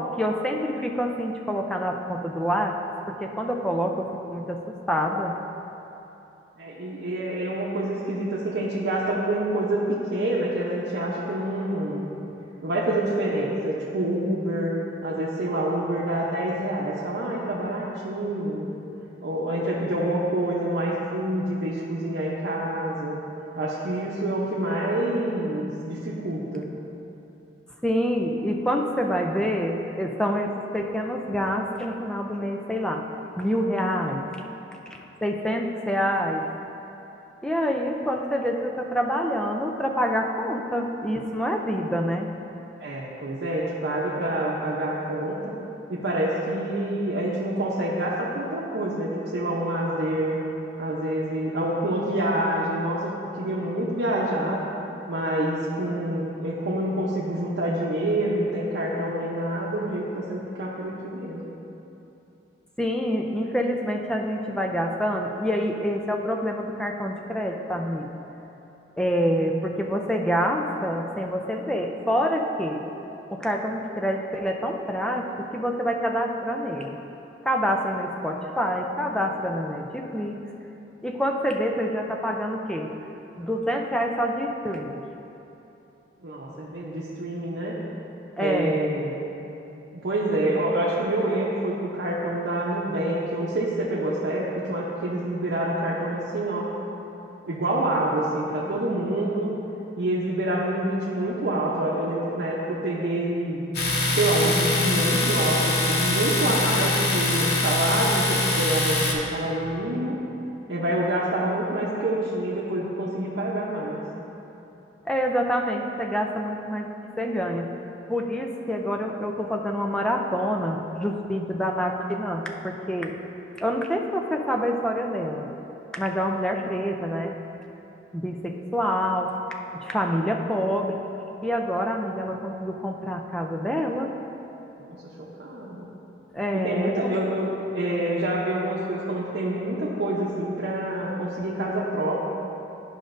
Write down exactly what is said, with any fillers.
que eu sempre fico assim de colocar na ponta do lápis, porque quando eu coloco eu fico muito assustada. É, e, e é uma coisa esquisita assim, que a gente gasta uma coisa pequena que a gente acha que não, não vai fazer diferença. Tipo Uber, às vezes, sei lá, o Uber dá dez reais, você fala, ai, tá baratinho. Ou a gente vai pedir alguma coisa, um iFood, em vez de cozinhar em casa. Acho que isso é o que mais dificulta. Sim, e quando você vai ver, são esses pequenos gastos que no final do mês, sei lá, mil reais, seiscentos reais. E aí, quando você vê que você está trabalhando para pagar a conta, isso não é vida, né? É, pois é, a gente paga para pagar a conta e parece que a gente não consegue gastar com outra coisa, né? Tipo, sei lá, um lazer, às vezes, alguma viagem. Nossa, eu queria muito viajar, mas com, como eu não consigo juntar dinheiro, não tem cartão nem nada, o jeito está sendo ficar por aqui mesmo. Sim, infelizmente a gente vai gastando, e aí esse é o problema do cartão de crédito, amigo. É, porque você gasta sem você ver. Fora que o cartão de crédito ele é tão prático que você vai cadastrar nele. Cadastra no Spotify, cadastra no Netflix, e quando você vê, você já está pagando o quê? duzentos reais só de streaming. Nossa, de streaming, né? É. é. Pois é, eu acho que o meu erro foi com o cartão da Nubank. Eu não sei se você pegou essa época, tinha uma época que eles liberaram o cartão assim, ó, igual água, assim, pra todo mundo. E eles liberavam um limite muito alto. Eu lembro que na época eu peguei, sei lá, um limite muito alto, muito alto, muito salário, e vai eu gastar muito mais do que eu tinha e depois eu consegui pagar mais. É, exatamente, você gasta muito mais do que você ganha. Por isso que agora eu estou fazendo uma maratona dos vídeos da Nath Finanças, porque eu não sei se você sabe a história dela, mas é uma mulher preta, né? Bissexual, de família pobre, e agora a amiga ela conseguiu comprar a casa dela. Nossa, chocada. É... Tem muita, eu, eu, eu já vi algumas coisas falando que tem muita coisa assim para conseguir casa própria.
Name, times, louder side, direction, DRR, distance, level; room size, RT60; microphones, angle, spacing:
voice 1, 0.0-2.7 3.1-4.6 4.9-5.4 27.8-33.0 33.4-34.2 35.2-36.4 37.4-42.3 62.8-68.1 69.0-72.8 73.3-77.0 77.5-80.4 81.0-82.9 83.4-85.0 88.4-88.8 115.0-116.9 117.2-117.7 118.1-123.1 123.6-125.5 125.9-127.3 128.1-129.3 129.8-131.0 131.4-134.1 136.3-137.1, equal, 5° left, 1 dB, 0.4 m, -26 dB
voice 2, 6.6-9.9 10.1-12.0 12.6-14.8 15.0-18.7 19.2-23.2 23.6-26.7 42.8-45.5 45.9-50.4 50.8-53.1 53.4-54.6 55.1-61.4 86.2-87.8 88.4-89.2 89.9-96.7 97.5-99.5 100.0-103.6 104.2-110.1 110.7-114.0 134.8-135.9 136.5-142.2, right 1 dB, 85° right, -6 dB, 0.7 m, -27 dB
Domestic sounds home sounds, 103.7-109.1, left 2 dB, 60° left, 0.8 m, -23 dB
11.5 x 5.0 x 2.6 m, 3.0 s
head